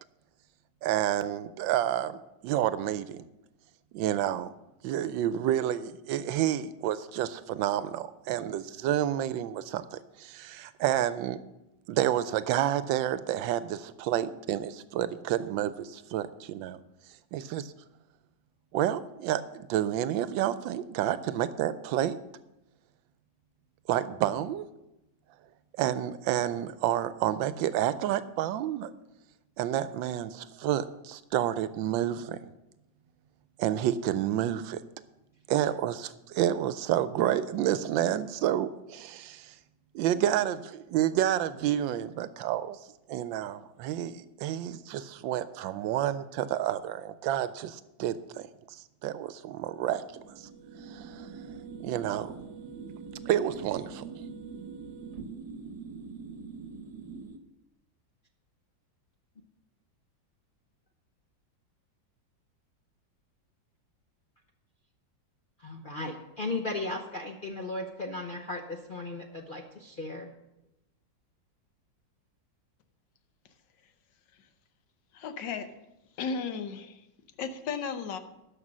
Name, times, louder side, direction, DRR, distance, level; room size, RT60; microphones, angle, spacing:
voice 1, 0.8-2.2 2.4-3.2 3.9-4.5 4.8-11.4 11.9-16.8 17.3-17.7 18.7-22.2 23.9-24.6 25.8-28.9 29.6-32.4 33.6-34.8 35.5-39.5 39.9-42.8 43.1-50.0 50.4-50.5 50.8-51.3 51.8-52.4 53.3-54.0, right 11 dB, 85° right, 14 dB, 1.3 m, -29 dB
sound 1, 49.8-57.4, right 5 dB, 65° right, 1.3 m, -43 dB
voice 2, 65.6-70.3, left 2 dB, 55° left, 3 dB, 0.5 m, -36 dB
voice 3, 75.1-75.7 76.2-77.0 77.4-78.2, left 5 dB, 75° left, 9 dB, 1.5 m, -34 dB
12.5 x 5.5 x 7.4 m, 0.91 s
omnidirectional pair, 2.0 m